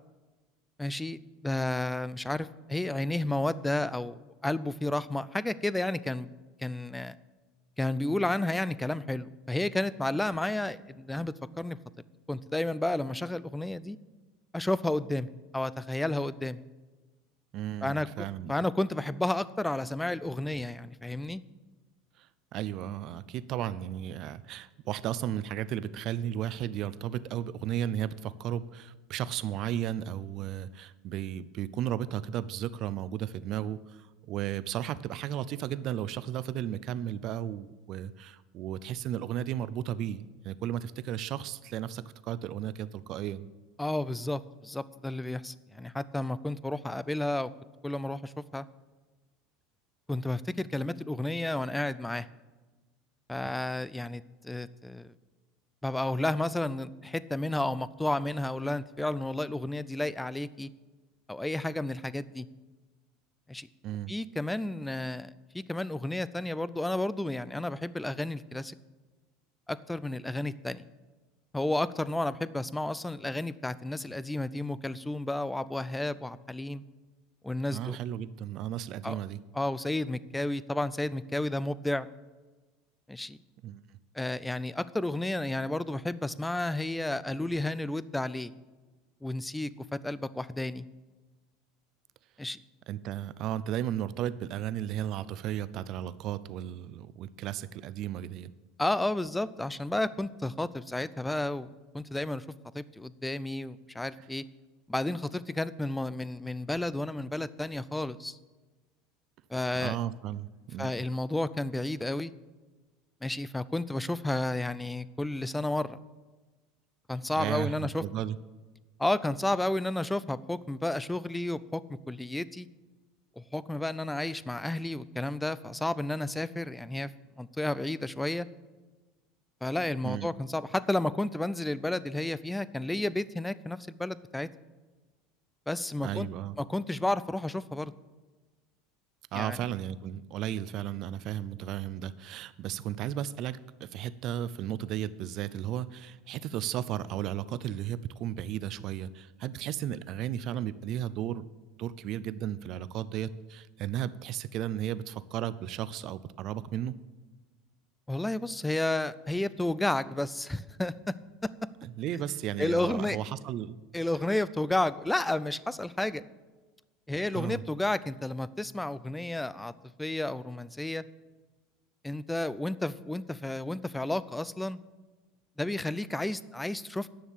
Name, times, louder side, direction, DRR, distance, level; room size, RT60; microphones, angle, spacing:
voice 1, 0.8-6.3 6.6-7.2 7.8-11.8 12.3-14.0 14.5-16.6 17.8-21.4 43.8-47.5 47.8-48.7 50.1-52.3 53.3-55.1 55.8-60.7 61.3-62.5 63.5-63.7 64.1-65.3 65.5-68.8 69.7-70.8 71.5-76.8 77.4-78.0 79.0-79.2 79.5-82.1 83.1-83.4 84.1-88.5 89.2-90.9 92.4-92.6 98.8-101.7 101.9-102.4 102.7-104.4 104.9-108.4 109.5-110.0 110.8-112.3 113.2-116.0 117.1-118.0 119.0-122.7 123.4-127.1 127.4-128.5 129.6-134.5 135.7-136.3 136.6-137.9 139.3-139.6 158.1-161.1 162.6-163.2 163.9-166.2 167.1-169.7 170.0-171.0 172.0-174.8 175.6-177.1, left 1 dB, 5° left, 17 dB, 0.4 m, -32 dB
voice 2, 17.5-18.5 22.2-43.5 53.4-53.5 63.8-64.1 77.7-79.4 83.6-83.8 92.9-98.5 104.2-104.3 109.7-110.9 117.4-118.4 130.0-130.3 136.0-136.6 139.3-151.5 151.8-157.0 161.8-163.8 167.3-167.6, right 11 dB, 45° right, 16 dB, 0.5 m, -34 dB
10.0 x 6.4 x 9.0 m, 1.2 s
supercardioid pair, 145°, 0 cm